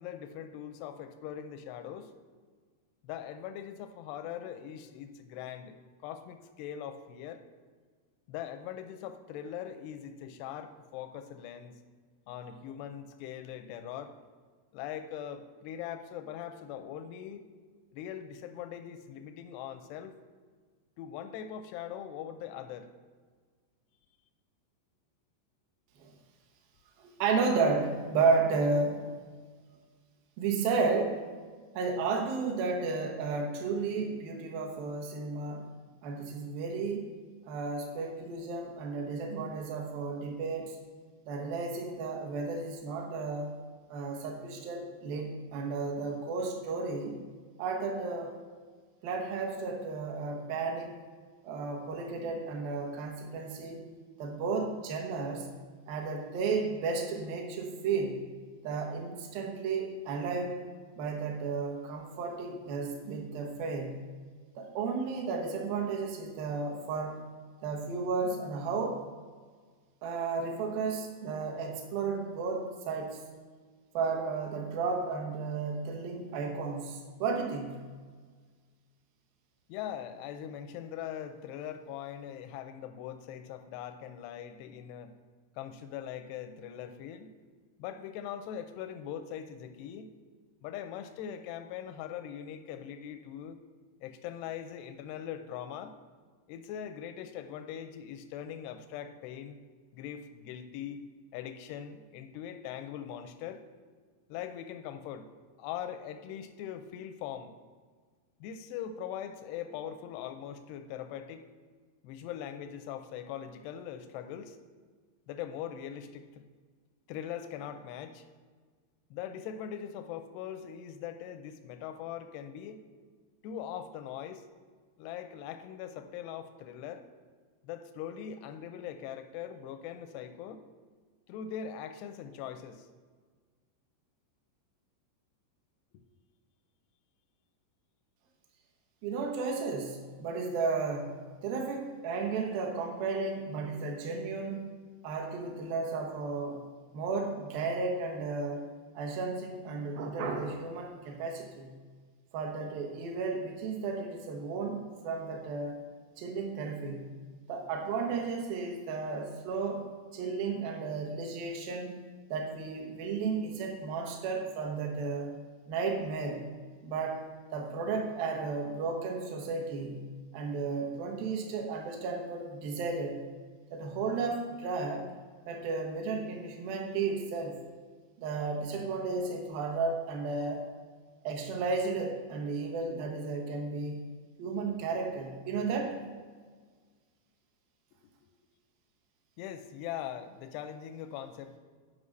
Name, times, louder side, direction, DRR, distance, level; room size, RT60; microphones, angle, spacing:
voice 1, 0.0-2.1 3.0-7.4 8.3-11.8 12.3-14.2 14.7-17.5 17.9-20.2 21.0-22.9 79.7-85.1 85.6-87.3 87.8-90.1 90.6-93.6 94.0-96.0 96.5-99.6 99.9-101.0 101.3-103.6 104.3-105.3 105.6-107.5 108.4-111.4 112.0-114.6 115.3-116.4 117.1-118.2 119.1-122.8 123.4-124.5 125.0-127.1 127.6-130.6 131.3-132.9 188.2-188.3 189.4-191.6, left 9 dB, 85° left, 9 dB, 2.4 m, -41 dB
voice 2, 27.0-29.0 30.4-31.2 31.7-35.7 36.0-37.1 37.5-40.8 41.3-43.5 43.9-47.2 47.6-48.4 49.0-50.9 51.4-53.8 54.2-55.5 55.9-58.2 58.6-60.6 61.0-64.0 64.6-67.2 67.6-69.0 70.0-73.2 73.9-77.8 139.0-144.7 145.0-146.6 146.9-148.7 149.0-151.7 152.3-155.8 156.2-157.1 157.5-159.9 160.1-162.0 162.3-165.3 165.7-166.4 166.8-170.1 170.3-173.2 173.7-175.1 175.5-177.6 178.2-180.7 181.2-184.1 184.4-186.0, right 4 dB, 70° right, 2 dB, 2.5 m, -33 dB
9.7 x 5.2 x 6.3 m, 1.5 s
omnidirectional pair, 5.2 m